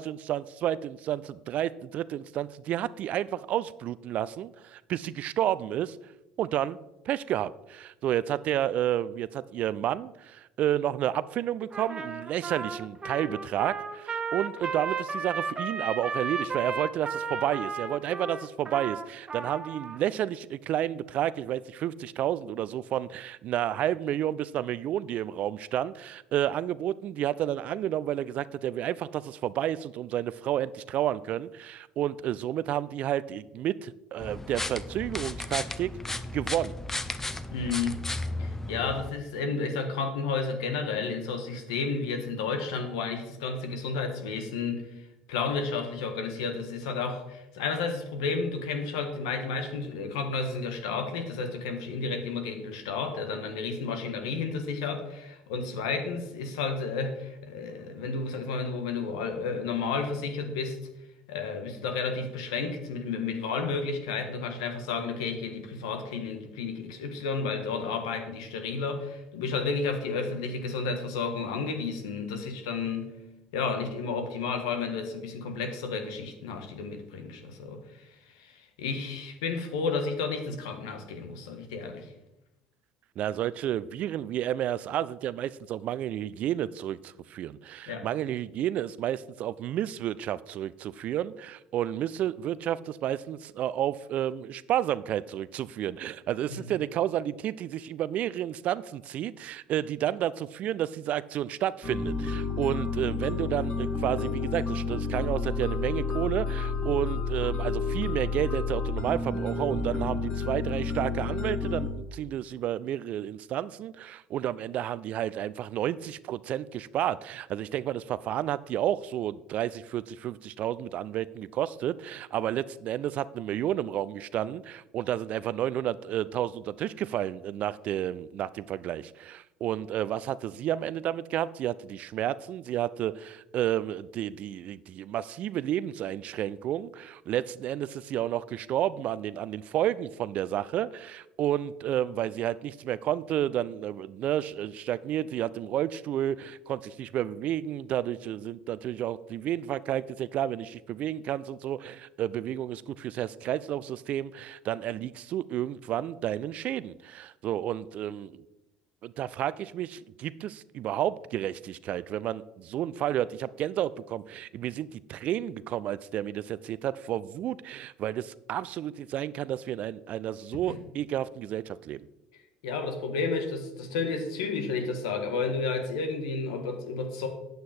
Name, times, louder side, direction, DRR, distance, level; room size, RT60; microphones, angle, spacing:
voice 1, 0.0-6.0 6.4-6.8 7.1-35.9 36.3-36.8 83.2-158.4 159.0-172.0, right 11 dB, 55° right, 18 dB, 0.4 m, -31 dB
Trumpet, 11.7-20.0, right 5 dB, 30° right, 1.2 m, -34 dB
sound 1, 34.2-39.1, left 2 dB, 15° left, 0.8 m, -35 dB
voice 2, 37.5-38.0 38.4-60.8 61.3-73.1 73.5-78.1 78.3-82.1 87.9-88.1 96.5-96.7 170.7-170.8 172.6-177.3, left 4 dB, 85° left, 6 dB, 1.4 m, -32 dB
sound 2, 101.8-111.9, left 4 dB, 40° left, 2.5 m, -30 dB
9.3 x 8.1 x 4.3 m, 0.92 s
hypercardioid pair, 75°, 3 cm